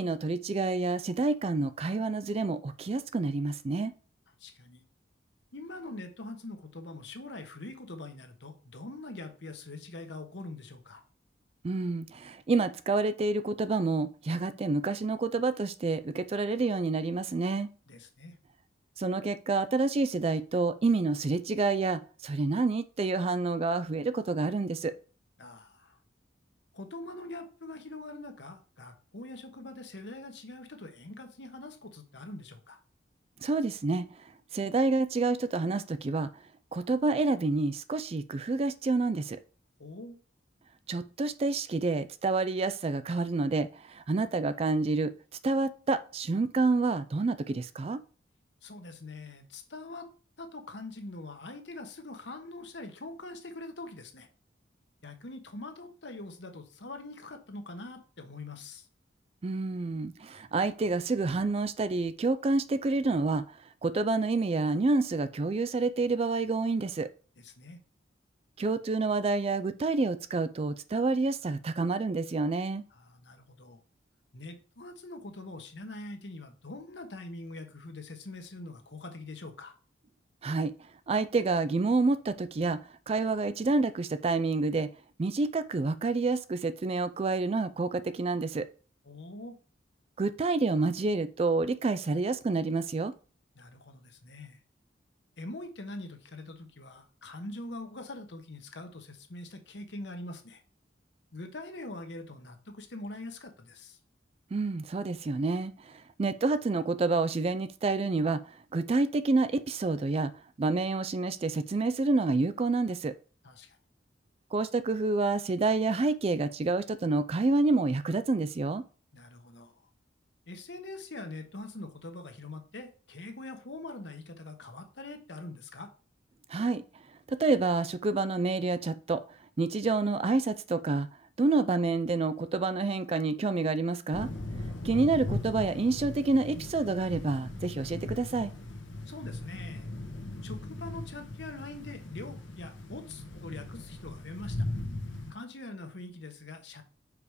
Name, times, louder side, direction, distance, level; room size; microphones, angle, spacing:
voice 1, 0.0-3.9 11.6-17.7 19.0-24.9 33.4-36.3 36.7-39.4 40.9-45.1 45.4-48.0 59.4-67.1 68.6-72.8 80.4-80.7 81.1-84.9 85.2-88.7 90.2-93.1 104.5-110.3 110.6-113.1 114.5-118.8 126.5-126.8 127.3-129.2 129.6-131.1 131.4-134.3 134.8-138.5, right 3 dB, 30° right, 0.3 m, -28 dB
voice 2, 4.4-4.8 5.5-11.0 17.9-18.4 25.4-26.0 26.7-32.8 39.8-40.2 48.6-50.1 50.4-54.3 55.0-58.9 67.4-67.8 72.9-73.8 74.3-79.7 89.0-89.5 93.5-94.6 95.4-100.6 101.3-104.0 113.4-113.8 119.1-119.9 120.5-125.9 139.1-139.9 140.4-144.7 145.3-146.8, left 2 dB, 65° left, 1.1 m, -43 dB
sound 1, 134.1-145.3, left 2 dB, 85° left, 1.2 m, -38 dB
5.0 x 4.9 x 4.8 m
head